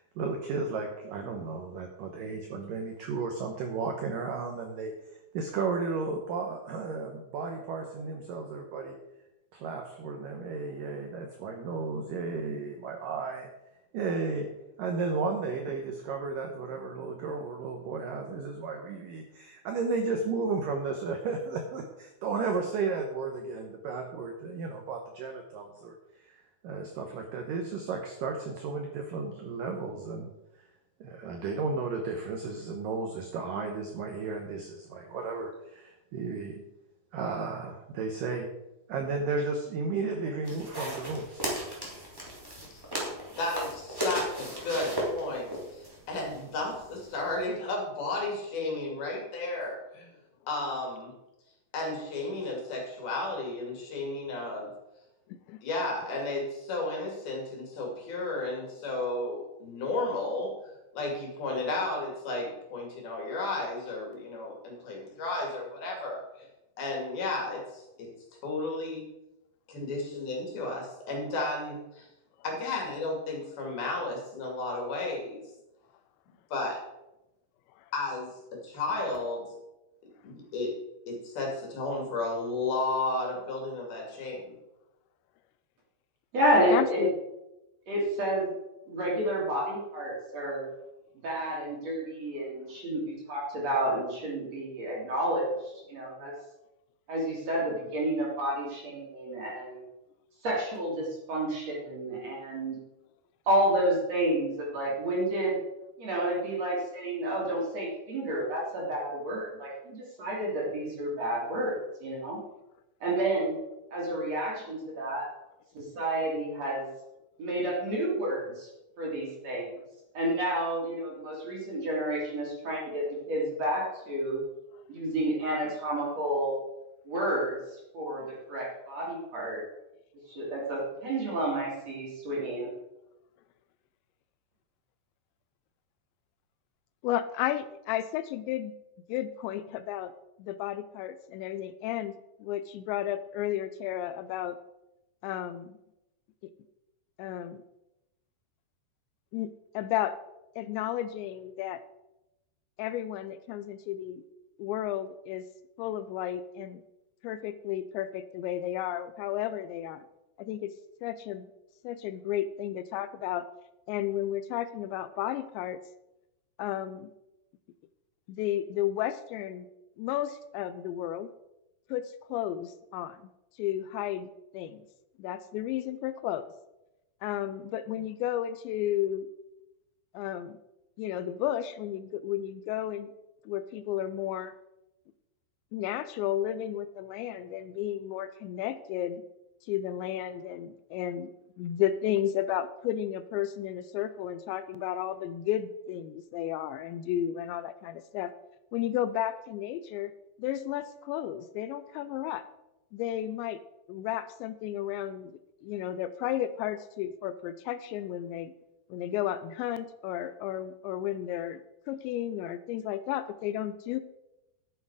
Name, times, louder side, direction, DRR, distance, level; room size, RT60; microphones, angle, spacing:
voice 1, 0.0-4.9 5.3-9.0 9.5-13.5 13.9-14.5 14.8-30.3 30.6-30.7 31.0-36.6 37.1-38.5 38.9-41.6, right 4 dB, 80° right, 4 dB, 2.0 m, -34 dB
sound 1, 40.4-47.4, equal, 10° right, 1.4 m, -36 dB
voice 2, 43.4-50.1 50.5-51.1 51.7-54.7 55.6-60.5 60.9-66.2 66.8-68.1 68.4-69.0 69.7-72.1 72.4-75.4 76.5-76.8 77.9-79.5 80.2-80.7 81.1-84.5, left 2 dB, 60° left, 0 dB, 4.1 m, -33 dB
voice 3, 55.3-55.6 77.8-77.9 86.7-87.1 137.0-138.7 139.1-140.1 140.4-142.1 142.4-144.6 145.2-145.8 147.2-147.6 149.3-150.2 150.6-151.8 152.8-154.2 154.6-155.4 155.8-156.8 157.2-160.0 160.4-160.7 161.0-161.5 161.8-163.5 163.9-165.8 166.6-167.1 168.3-169.7 170.0-171.3 171.9-173.2 173.6-174.8 175.2-176.5 177.2-179.3 180.1-180.6 181.0-183.1 183.5-184.5 185.7-189.2 189.7-191.3 191.6-198.3 198.7-200.1 200.4-202.5 202.9-203.6 203.9-205.3 205.6-208.5 208.9-211.6 211.9-214.0, left 12 dB, 85° left, 13 dB, 2.7 m, -33 dB
voice 4, 86.3-87.0 87.9-88.5 88.9-90.7 91.2-96.3 97.1-99.8 100.4-102.8 103.5-105.6 106.0-112.4 113.0-113.6 113.9-115.3 115.7-116.9 117.4-118.7 119.0-119.7 120.1-124.4 124.9-126.6 127.0-127.6 127.9-128.2 128.5-129.6 130.3-132.7, right 1 dB, 40° right, -4 dB, 3.2 m, -30 dB
11.5 x 8.0 x 4.8 m, 0.93 s
omnidirectional pair, 5.2 m